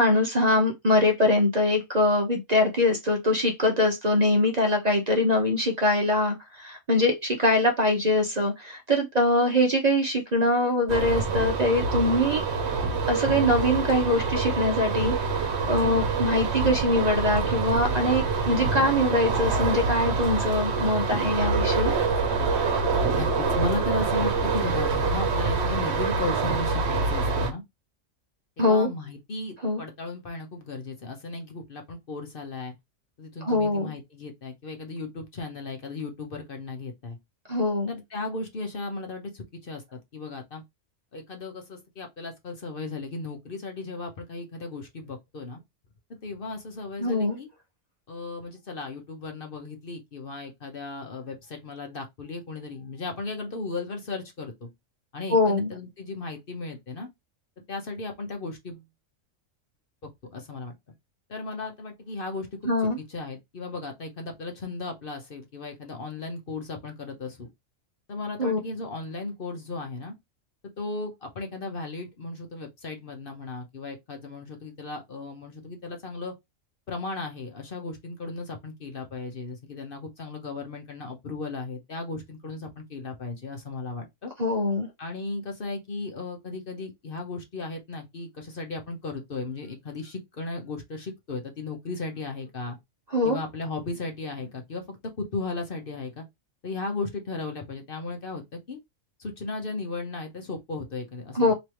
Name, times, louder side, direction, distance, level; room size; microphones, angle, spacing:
voice 1, 0.0-12.4 13.1-15.1 15.7-21.9 28.6-28.9 29.6-29.8 33.4-33.9 37.5-37.9 47.0-47.3 55.3-55.7 62.7-63.0 68.4-68.6 84.4-84.9 93.1-93.4 101.3-101.5, left 1 dB, 35° right, 0.8 m, -23 dB
sound 1, 10.9-27.5, right 4 dB, 60° right, 1.1 m, -26 dB
voice 2, 23.1-27.6 28.6-32.7 33.2-37.2 37.9-40.6 41.1-45.6 46.1-47.5 48.1-54.7 55.1-57.1 57.7-58.8 60.3-60.7 61.3-67.5 68.1-70.1 70.8-76.4 76.9-84.3 85.0-92.8 93.2-96.3 96.6-98.8 99.2-101.5, left 3 dB, 50° left, 1.0 m, -35 dB
3.3 x 3.0 x 4.3 m
omnidirectional pair, 1.4 m